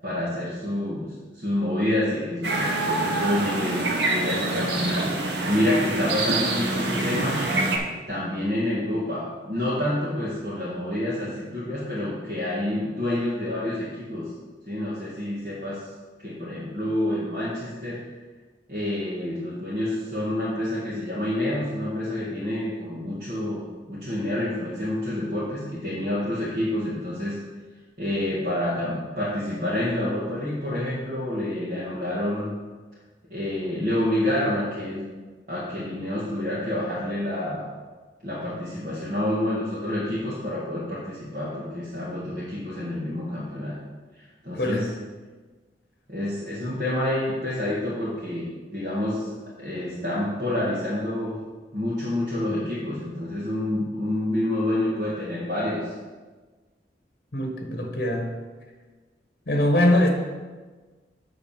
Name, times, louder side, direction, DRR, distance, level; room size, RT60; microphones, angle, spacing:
voice 1, 0.0-7.4 8.1-14.3 14.7-15.8 16.2-18.0 18.7-27.4 28.0-32.5 33.3-35.0 35.5-37.7 38.2-43.8 44.2-44.9 46.1-51.4 51.7-55.9, left 1 dB, 45° right, -10 dB, 2.1 m, -28 dB
sound 1, 2.4-7.8, right 2 dB, 80° right, 1.2 m, -26 dB
voice 2, 44.5-44.9 57.3-58.3 59.5-60.1, left 1 dB, 55° left, 2 dB, 1.2 m, -22 dB
8.7 x 4.0 x 6.9 m, 1.4 s
head